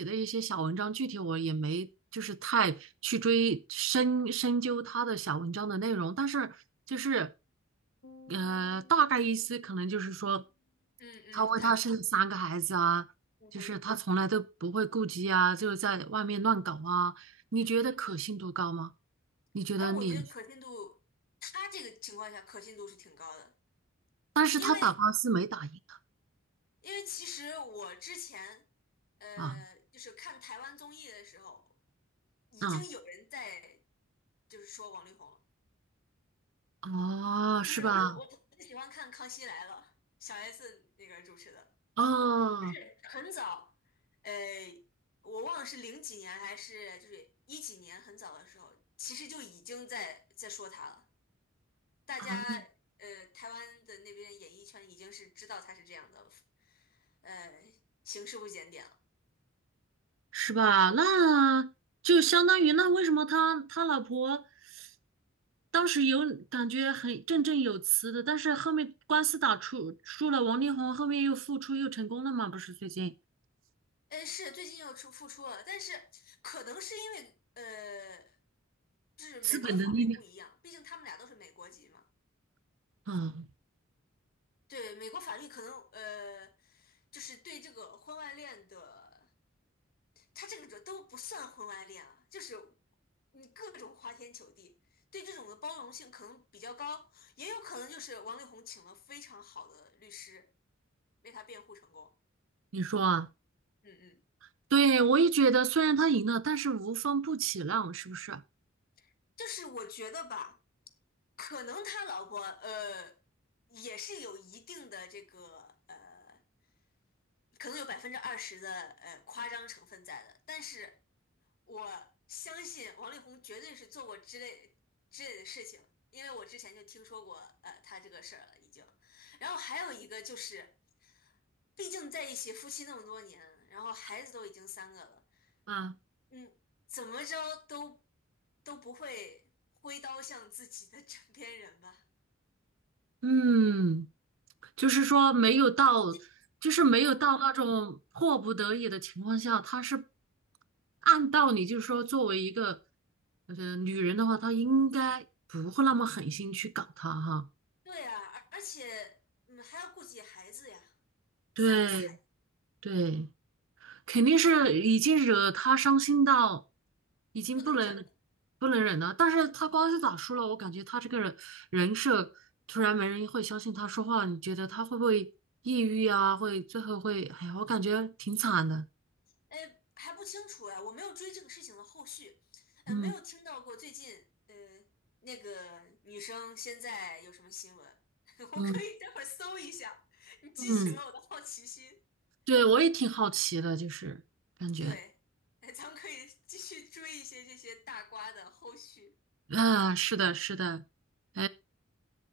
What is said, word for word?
的一些小文章，具体我也没就是太去追深深究他的小文章的内容，但是就是呃大概意思可能就是说，嗯他为他嗯生了三个孩子啊，就是他从来都不会顾及啊，就在外面乱搞啊，你觉得可信度高吗？你觉哎，得你，我觉得可信度，他这个情况下可信度是挺高的，但是他打因为官司没打赢因为其实我之前，啊，呃，就是看台湾综艺的时候，已经嗯有人在就是说王力宏了，哦，就是我是吧？我特别喜欢看《康熙来了》，小 S 那个主持的，哦，是很早，呃，我忘了是零几年还是就是一几年很早的时候，其实就已经在在说他了。大家啊，呃，台湾的那边演艺圈已经是知道他是这样的，呃，行事不检点了。是吧？那就相当于那为什么他他老婆当时有感觉很振振有词的，但是后面官司打出输了，王力宏后面又复出又成功了吗？不是最近？哎，是最近又出复出了，但是可能是因为呃，就是美资国法本的力量，律不一样，毕竟他们俩都是美国籍嘛。嗯，对，美国法律可能呃，就是对这个婚外恋的，他这个都不算婚外恋啊，就是你各种花天酒地，对这种的包容性可能比较高，也有可能就是王力宏请了非常好的律师为他辩护成功。你说啊？嗯嗯。对，我也觉得，虽然他赢了，但是无风不起浪，是不是？就是我觉得吧，可能他老婆呃也是有一定的这个呃，可能有百分之二十的呃夸张成分在的，但是我相信王力宏绝对是做过之类之类的事情，因为我之前就听说过呃他这个事儿了已经。然后还有一个就是，毕竟在一起夫妻那么多年，然后孩子都已经三个了。啊，嗯，怎么着都都不会挥刀向自己的枕边人吧？嗯，就是说没有到，就是没有到那种迫不得已的情况下，他是按道理，就是说作为一个呃女人的话，她应该不会那么狠心去搞他哈。对呀，而而且嗯还要顾及孩子呀，三个对孩子。对，肯定是已经惹他伤心到已经不能忍。不能不能忍了。但是他官司打输了，我感觉他这个人人设突然没人会相信他说话，你觉得他会不会抑郁啊？会最后会，哎呀，我感觉挺惨的。哎，还不清楚哎，我没有追这个事情的后续，呃，没嗯，有听到过最近呃那个女生现在有什么新闻，我可嗯，以待会儿搜一下，你激起嗯，了我的好奇心。对，我也挺好奇的，就是感觉，对，哎，咱们可以继续追一些这些大瓜的后续。啊，是的，是的，哎，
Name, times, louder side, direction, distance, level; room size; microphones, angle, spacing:
voice 1, 0.0-6.5 6.9-7.3 8.3-10.4 11.3-13.0 13.5-17.3 17.5-18.9 19.5-20.2 24.4-25.8 29.4-29.6 32.6-32.8 36.8-38.2 42.0-42.7 52.3-52.4 60.3-61.7 62.0-64.4 65.7-73.1 79.4-80.2 83.1-83.5 102.7-103.3 104.7-108.4 135.7-135.9 143.2-144.1 144.8-146.2 146.6-150.0 151.1-152.8 153.5-155.2 155.5-157.5 161.6-162.1 162.8-163.3 163.8-166.6 167.3-168.0 168.6-172.3 172.7-175.3 175.6-178.9 182.9-183.1 188.6-188.8 190.6-191.0 192.5-194.2 194.6-195.0 199.5-200.8 201.4-201.5, right 5 dB, 75° right, 0.6 m, -28 dB
sound 1, 8.0-10.5, left 3 dB, 75° left, 3.5 m, -57 dB
voice 2, 11.0-11.8 13.4-13.7 17.6-17.9 19.8-21.0 21.4-23.5 24.6-24.9 26.8-28.6 29.2-31.6 32.5-33.8 34.5-35.4 37.6-38.3 38.6-39.9 40.2-41.7 42.6-43.7 44.2-44.8 45.2-51.0 52.1-52.7 53.0-56.4 56.7-56.8 57.2-57.8 58.0-59.0 74.1-78.4 79.2-82.0 84.7-89.3 90.2-92.7 93.3-94.7 95.1-100.5 101.2-102.1 103.8-104.2 109.0-109.1 109.4-110.6 111.4-113.1 113.7-116.4 117.6-121.0 121.7-124.7 125.1-125.9 126.1-130.7 131.0-131.3 131.8-135.2 136.3-136.5 136.9-138.0 138.7-139.4 139.8-142.0 146.0-146.1 147.0-147.7 157.8-159.2 159.5-160.9 161.7-162.1 164.1-164.3 167.5-168.0 179.5-184.8 185.2-188.0 188.3-192.0 194.8-195.1 195.6-199.1, left 5 dB, 50° left, 1.3 m, -44 dB
17.5 x 7.3 x 3.1 m
head